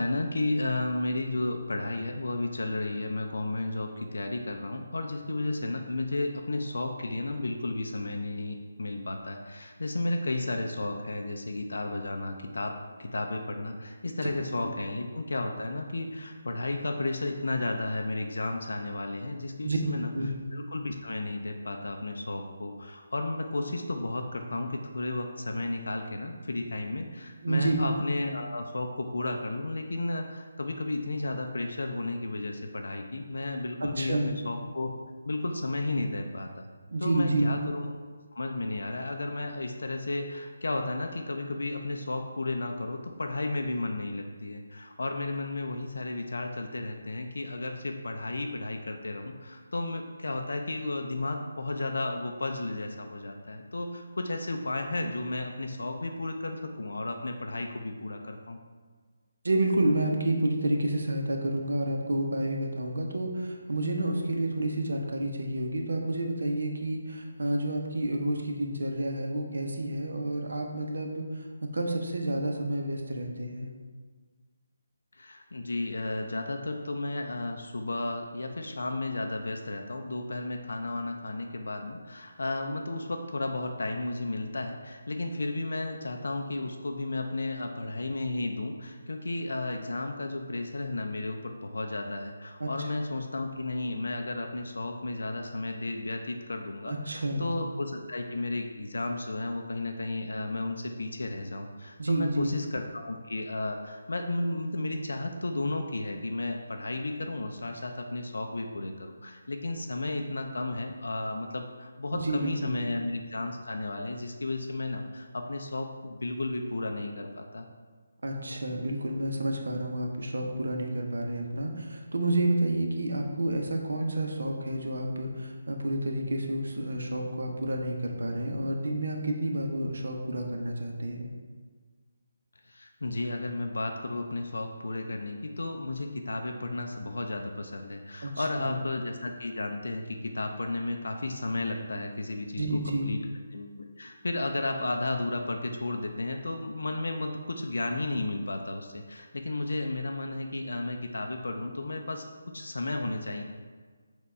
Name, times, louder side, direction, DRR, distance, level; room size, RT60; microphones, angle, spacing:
voice 1, 0.0-12.7 13.0-20.1 20.5-34.9 35.2-36.7 37.0-37.9 38.3-58.6 75.1-117.7 132.7-143.2 143.5-152.2 152.5-153.4, left 2 dB, 80° left, 4 dB, 0.4 m, -33 dB
voice 2, 27.4-27.8 33.8-34.3 36.9-37.5 59.4-73.7 92.6-92.7 96.9-97.5 102.0-102.5 112.1-112.8 118.2-131.3 138.2-138.8 142.6-143.1, right 1 dB, 80° right, 2 dB, 0.6 m, -29 dB
4.2 x 2.3 x 4.2 m, 1.5 s
figure-of-eight pair, 160°, 0 cm